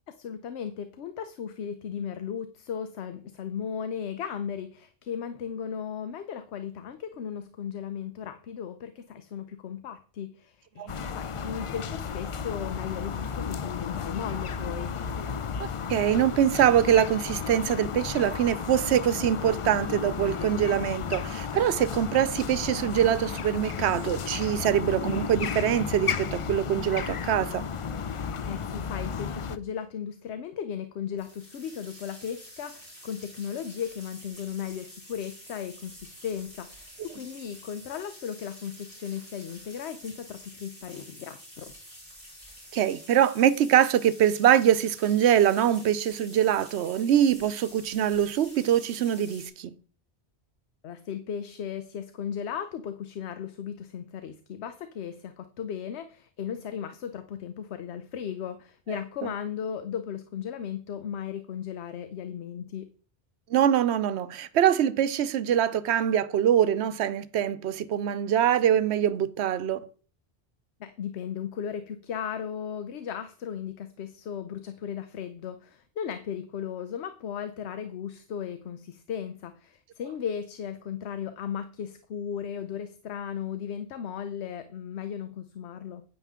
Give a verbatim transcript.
Assolutamente, punta su filetti di merluzzo, sal- salmone e gamberi che mantengono meglio la qualità anche con uno scongelamento rapido perché sai sono più compatti e sai, un pesce spesso meglio arrostito specialmente al moglio poi. Ok, non pensavo che la consistenza del pesce alla fine fosse così importante dopo il congelamento, però se comprassi pesce surgelato al supermercato ci sarebbero comunque differenze rispetto a quello congelato a casa. Eh sì, sai, il pesce surgelato industrialmente viene congelato subito dopo la pesca con tecnologie che mantengono meglio sicurezza e consistenza. Tu quindi controlla solo che la confezione sia integra e senza troppi cristalli di ghiaccio. Ok, però metti caso che per sbaglio si scongela, no? Un pesce surgelato, lì posso cucinarlo subito o ci sono dei rischi? Allora, se il pesce si è scongelato, puoi cucinarlo subito senza rischi, basta che sia cotto bene e non sia rimasto troppo tempo fuori dal frigo. Mi Certo. raccomando, dopo lo scongelamento, mai ricongelare gli alimenti. No, no, no, no, no. Però se il pesce surgelato cambia colore, no? Sai, nel tempo, si può mangiare o è meglio buttarlo? Beh, dipende, un colore più chiaro, grigiastro, indica spesso bruciature da freddo. Non è pericoloso, ma può alterare gusto e consistenza. Se invece, al contrario, ha macchie scure, odore strano o diventa molle, mm, meglio non consumarlo.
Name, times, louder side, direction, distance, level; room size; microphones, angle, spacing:
voice 1, 0.1-14.9 28.4-41.7 50.8-62.9 70.8-86.0, left 8 dB, 80° left, 1.0 m, -36 dB
sound 1, 10.9-29.6, left 6 dB, 55° left, 0.3 m, -33 dB
voice 2, 15.6-27.7 42.7-49.7 58.9-59.3 63.5-69.8, right 10 dB, 85° right, 0.9 m, -24 dB
sound 2, 31.2-49.5, equal, 20° left, 5.0 m, -49 dB
9.3 x 9.0 x 3.6 m
omnidirectional pair, 1.1 m